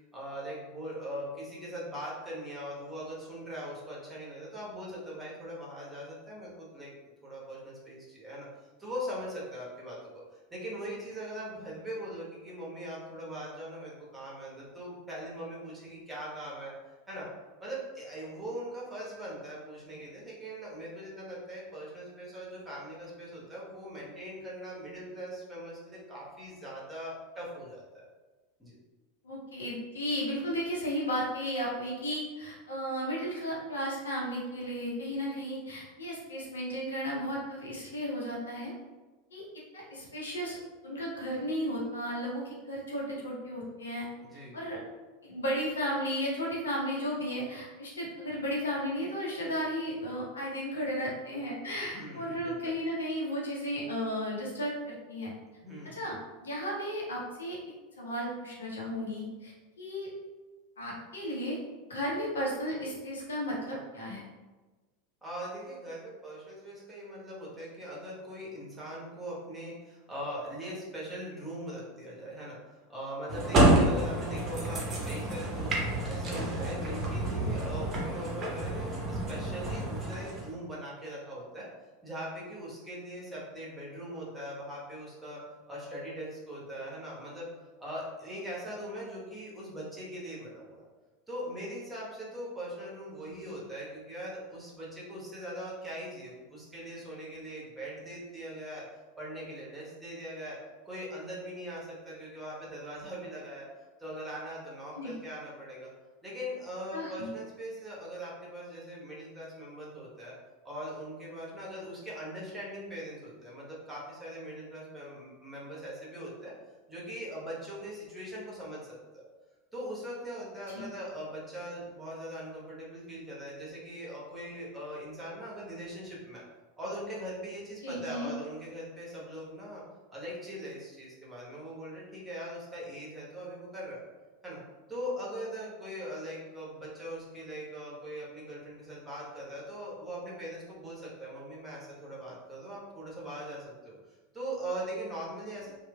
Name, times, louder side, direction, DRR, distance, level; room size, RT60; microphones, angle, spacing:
voice 1, 0.1-6.9 7.2-16.7 17.1-17.3 17.6-28.0 28.6-28.8 44.2-44.6 51.9-52.8 55.6-56.0 65.2-81.7 82.0-87.5 87.8-90.9 91.3-98.9 99.2-100.6 100.8-103.7 104.0-105.9 106.2-110.4 110.6-116.5 116.9-119.2 119.7-126.4 126.8-129.8 130.1-134.0 134.4-134.6 134.9-145.8, equal, 10° right, -6 dB, 1.0 m, -41 dB
voice 2, 29.2-38.7 39.3-39.4 39.7-40.6 40.8-44.1 44.5-44.8 45.2-55.3 55.8-57.6 58.0-60.1 60.8-61.6 61.9-64.2 105.0-105.1 106.9-107.3 120.7-120.8 127.8-128.3, equal, 80° left, -4 dB, 0.7 m, -34 dB
Pulls up and Parks Car, 73.3-80.5, right 1 dB, 30° right, 0.7 m, -29 dB
3.0 x 2.2 x 2.2 m, 1.2 s
figure-of-eight pair, 85°, 0 cm